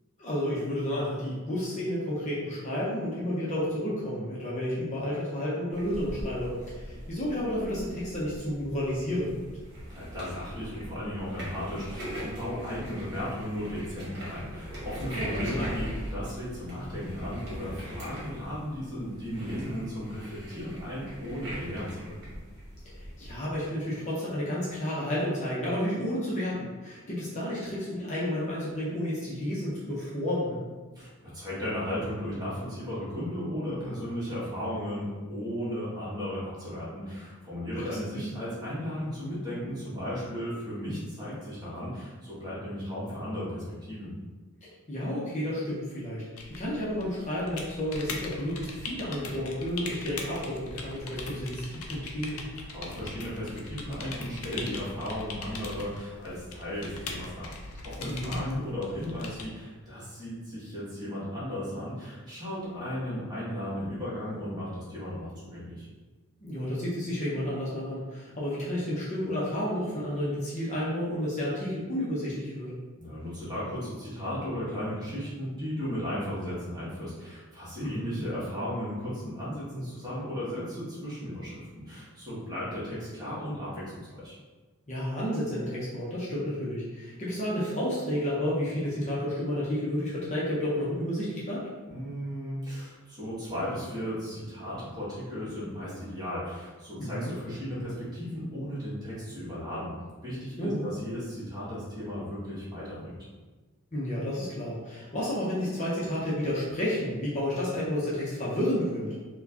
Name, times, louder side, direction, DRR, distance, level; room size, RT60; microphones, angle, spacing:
voice 1, 0.2-9.4 15.2-15.8 22.8-30.6 38.1-38.2 44.6-46.2 46.5-52.4 58.0-58.6 66.4-72.7 77.8-78.3 84.9-91.6 97.0-97.3 100.6-100.8 103.9-109.2, left 1 dB, 30° left, -7 dB, 0.7 m, -31 dB
sound 1, 5.7-23.3, equal, 50° right, 1.2 m, -41 dB
voice 2, 9.9-22.2 30.9-44.1 52.7-65.9 73.0-84.3 91.9-99.9 100.2-103.2, equal, 20° right, -10 dB, 1.3 m, -35 dB
sound 2, 46.4-59.5, left 3 dB, 80° left, 0.5 m, -41 dB
4.3 x 2.3 x 2.8 m, 1.3 s
head